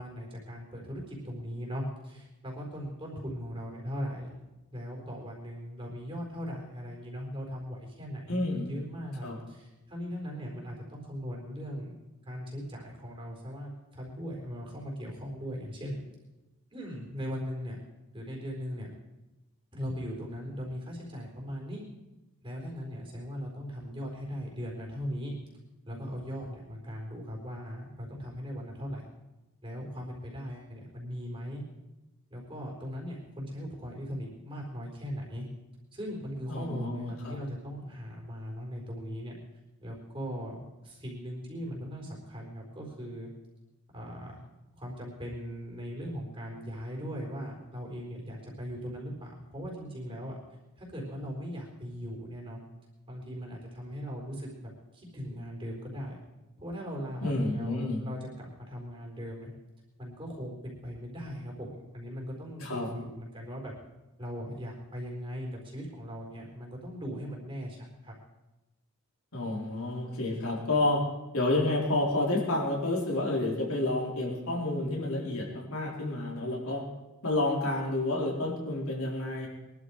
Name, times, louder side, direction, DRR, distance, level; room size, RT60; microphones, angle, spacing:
voice 1, 0.0-4.3 4.7-16.0 16.7-17.8 18.1-18.9 19.7-21.8 22.4-25.3 25.9-29.0 29.6-31.6 32.3-35.5 35.9-39.4 39.8-40.5 40.8-43.3 43.9-44.4 44.8-50.4 50.8-52.6 53.1-56.2 56.6-59.5 60.0-63.7 64.2-68.2, equal, 25° right, -1 dB, 4.1 m, -39 dB
voice 2, 8.3-8.8 9.2-9.4 36.5-37.4 57.2-58.0 62.6-62.9 69.3-71.0 71.3-76.8 77.2-79.5, left 2 dB, 75° left, -2 dB, 4.0 m, -30 dB
22.5 x 12.0 x 4.9 m, 1.0 s
head